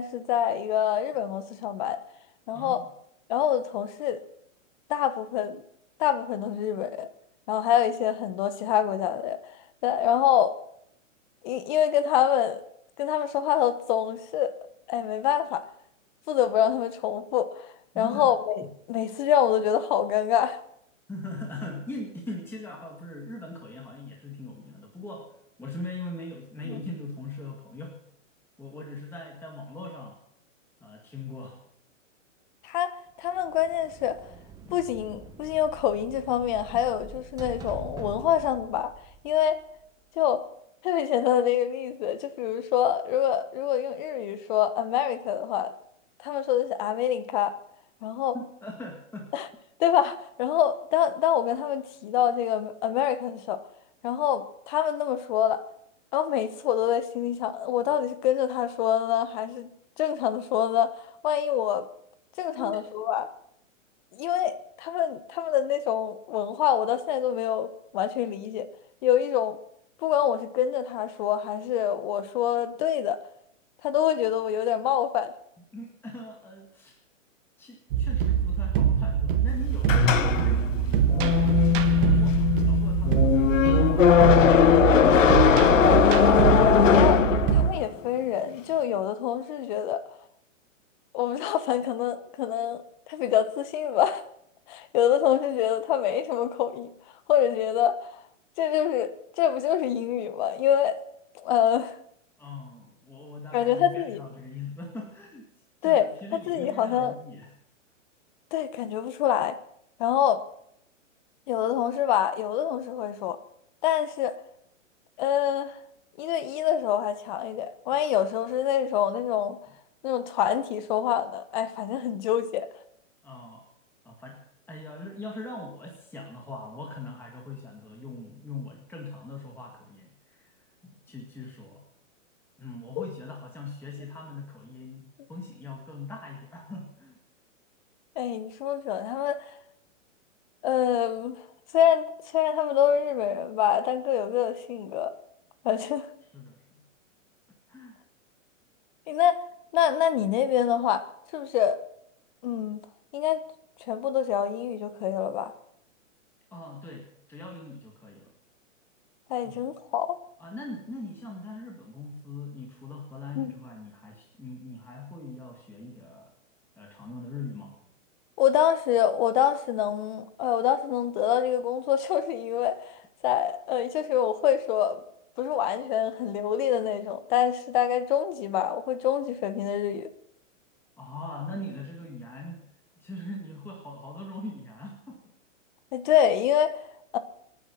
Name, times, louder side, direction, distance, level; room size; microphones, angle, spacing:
voice 1, 0.0-2.0 2.5-2.8 3.3-4.2 4.9-5.6 6.0-7.1 7.5-9.4 9.8-10.5 11.4-12.6 13.0-14.5 14.9-15.7 16.3-17.7 18.0-18.6 18.9-20.6 26.6-26.8 32.6-34.2 34.7-38.9 39.2-39.6 40.2-40.4 40.8-45.7 46.2-47.6 48.0-48.4 49.3-49.5 49.8-53.6 54.0-55.6 56.1-59.7 60.0-61.0 61.2-61.9 62.4-63.3 64.1-68.7 69.0-69.6 70.0-73.2 73.8-75.3 86.3-90.0 91.1-92.8 93.1-94.2 94.7-96.9 97.3-98.2 98.6-101.0 101.4-102.0 103.5-104.2 105.8-107.2 108.5-109.6 110.0-110.4 111.5-113.4 113.8-114.4 115.2-115.8 116.2-119.6 120.0-122.7 133.0-133.1 138.2-139.4 140.6-141.4 141.7-142.1 142.3-145.1 145.6-146.1 149.1-149.4 149.7-151.1 151.3-151.8 152.4-152.8 153.1-153.4 153.9-155.5 159.3-160.2 163.4-163.5 168.4-172.9 173.2-175.0 175.4-180.1 185.9-186.8 187.1-187.2, left 10 dB, 35° left, 1.2 m, -26 dB
voice 2, 2.5-2.9 17.9-18.3 21.1-25.3 25.6-28.0 28.6-30.2 30.8-31.6 34.6-34.8 35.4-35.6 48.3-49.3 62.6-62.8 75.7-77.0 77.6-81.1 81.7-85.4 102.4-105.5 105.8-107.5 123.2-123.7 124.0-124.4 124.7-130.6 130.8-131.8 132.6-137.2 146.3-146.8 147.7-148.0 156.5-158.3 159.4-159.7 160.4-166.3 166.8-167.8 181.0-182.6 183.0-185.2, left 2 dB, 5° left, 1.9 m, -40 dB
sound 1, 33.3-40.0, right 4 dB, 10° right, 0.9 m, -44 dB
sound 2, 77.9-87.7, right 8 dB, 40° right, 1.6 m, -24 dB
sound 3, 79.9-87.9, left 9 dB, 75° left, 1.3 m, -20 dB
26.0 x 9.5 x 6.0 m
hypercardioid pair, 150°, 39 cm